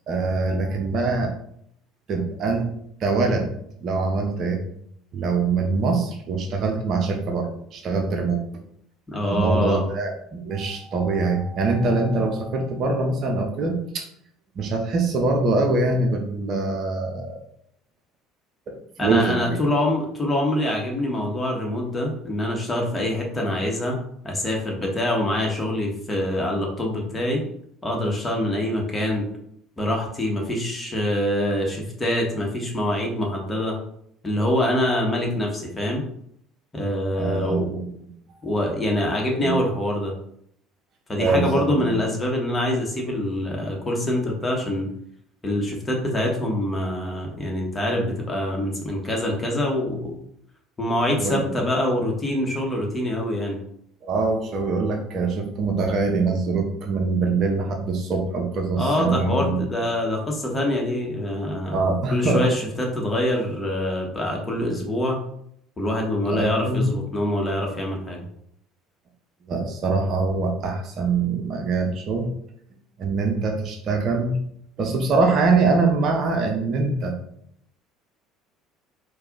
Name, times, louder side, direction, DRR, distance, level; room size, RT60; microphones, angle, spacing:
voice 1, 0.1-1.3 2.1-2.7 3.0-3.5 3.8-4.6 5.1-8.4 9.3-14.1 14.6-17.4 18.7-19.6 37.2-38.1 39.3-39.6 41.2-42.0 51.2-51.5 54.0-59.6 61.7-62.4 66.3-66.9 69.5-72.3 73.0-74.4 74.8-77.1, right 3 dB, 45° right, 3 dB, 0.7 m, -23 dB
voice 2, 9.1-9.8 19.0-24.0 24.2-27.4 27.8-29.3 29.8-33.7 34.2-36.0 36.7-37.8 38.4-40.1 41.1-44.9 45.4-50.2 50.8-53.6 58.8-61.8 62.1-65.2 65.8-68.2, left 1 dB, 20° left, -1 dB, 1.4 m, -25 dB
4.7 x 2.6 x 3.9 m, 0.70 s
figure-of-eight pair, 60°, 0 cm